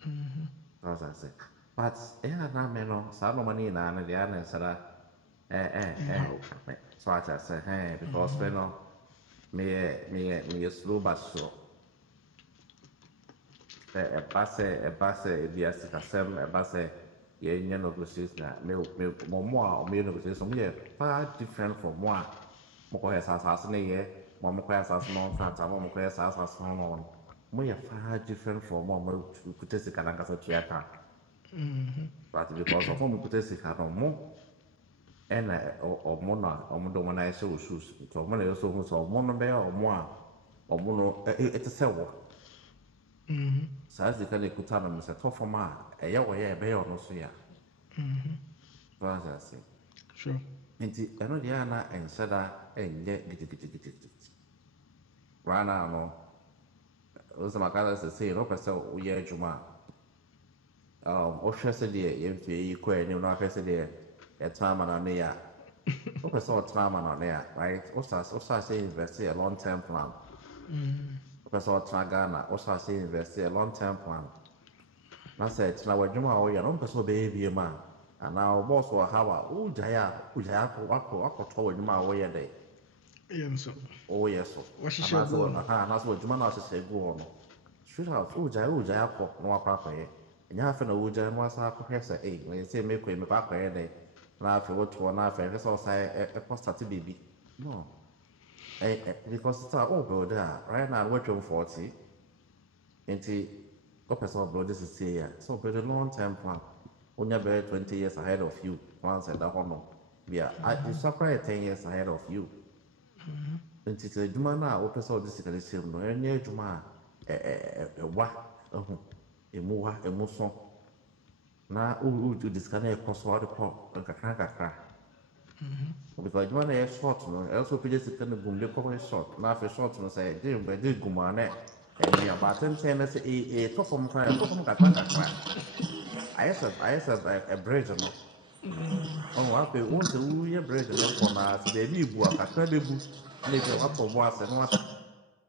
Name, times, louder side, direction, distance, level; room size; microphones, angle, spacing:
voice 1, 0.0-0.5 5.9-6.4 8.1-8.5 25.1-25.2 30.5-30.6 31.5-32.1 32.7-32.9 43.3-43.7 48.0-48.4 50.2-50.4 65.9-66.0 70.5-71.2 83.3-83.7 84.8-85.6 98.6-98.8 110.6-111.0 113.2-113.6 125.6-125.9 128.6-128.7 129.0-129.1 135.5-135.7 138.6-139.2 139.9-140.0 143.7-144.0, left 3 dB, 70° left, 0.6 m, -33 dB
voice 2, 0.8-1.5 1.8-4.8 5.5-8.7 9.5-11.5 13.9-16.9 17.4-20.7 21.0-22.3 22.9-24.1 24.4-27.0 27.5-30.8 32.3-34.2 35.3-40.1 40.7-42.1 43.9-47.4 49.0-49.6 50.8-53.9 55.4-56.1 57.3-59.6 61.1-63.9 64.4-65.4 66.3-70.1 71.5-74.3 75.4-77.8 78.2-82.5 83.8-84.6 85.0-87.3 87.9-90.1 90.5-93.9 94.4-97.1 97.6-97.9 98.8-101.9 103.1-103.5 104.1-106.6 107.2-109.8 110.3-112.5 113.9-116.8 117.3-118.4 118.7-119.0 119.5-120.5 121.7-124.8 126.2-131.5 132.0-135.3 136.3-138.1 139.3-143.0 143.4-144.8, right 4 dB, 55° right, 0.8 m, -31 dB
voice 3, 132.0-132.3 134.3-136.6 138.0-138.1 138.6-139.6 140.0-140.1 140.9-141.5 143.3-143.8 144.7-144.8, right 2 dB, 20° right, 1.0 m, -29 dB
28.0 x 13.0 x 9.4 m
head